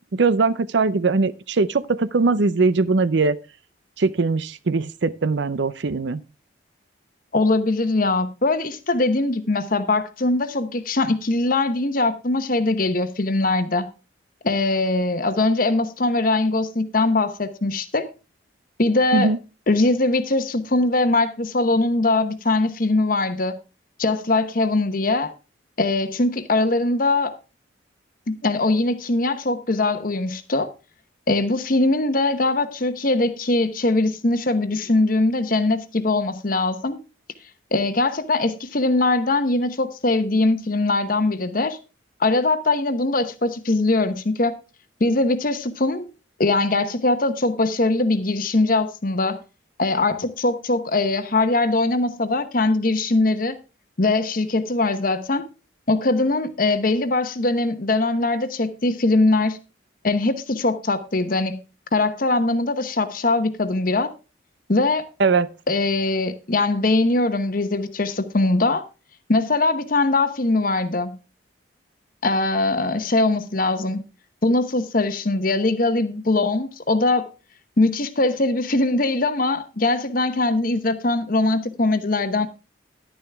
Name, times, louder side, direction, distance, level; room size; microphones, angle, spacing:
voice 1, 0.1-3.4 4.0-6.2 19.1-19.4 65.2-65.5, right 3 dB, 65° right, 0.6 m, -20 dB
voice 2, 7.3-13.9 14.4-18.1 18.8-19.3 19.7-23.6 24.0-25.3 25.8-27.4 28.3-30.7 31.3-37.0 37.7-41.8 42.2-44.6 45.0-46.1 46.4-49.4 49.8-53.6 54.0-55.5 55.9-59.6 60.0-61.6 61.9-64.1 64.7-65.1 65.7-68.8 69.3-71.2 72.2-74.0 74.4-77.3 77.8-82.5, left 2 dB, 45° left, 1.0 m, -21 dB
11.0 x 10.0 x 3.4 m
head